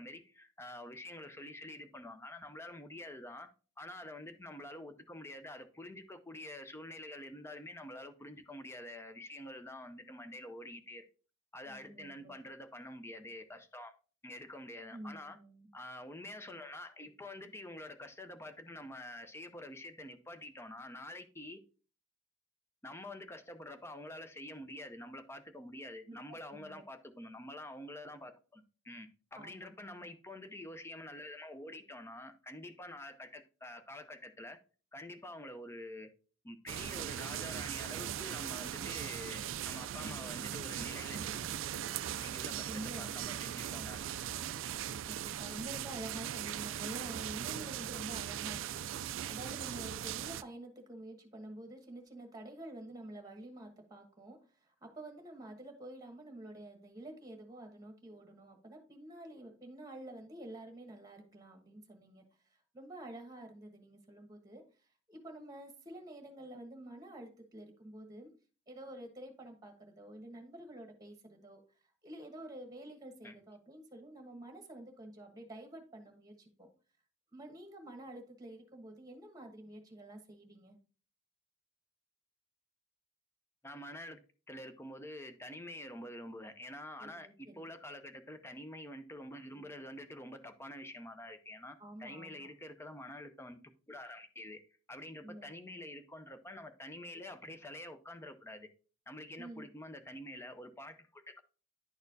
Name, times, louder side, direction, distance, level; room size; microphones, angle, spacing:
voice 1, 0.0-3.5 3.8-11.0 11.5-13.9 14.2-15.4 15.7-21.6 22.8-34.6 34.9-36.1 36.4-41.4 42.2-44.1 73.2-73.4 83.6-84.2 84.5-93.6 93.9-94.6 94.9-98.7 99.1-101.4, left 1 dB, 10° left, 0.5 m, -47 dB
voice 2, 11.7-12.3 14.9-15.7 26.1-26.8 29.3-30.1 40.0-40.5 42.6-43.2 45.0-62.2 62.5-64.6 65.1-68.3 68.7-71.6 72.0-76.7 77.3-80.8 87.0-87.7 91.8-92.5 95.2-95.5 99.4-99.7, right 1 dB, 20° right, 1.3 m, -49 dB
sound 1, 36.7-50.4, right 10 dB, 65° right, 0.3 m, -39 dB
Acoustic guitar / Strum, 41.6-45.7, equal, 75° left, 0.9 m, -62 dB
10.5 x 4.2 x 2.6 m
head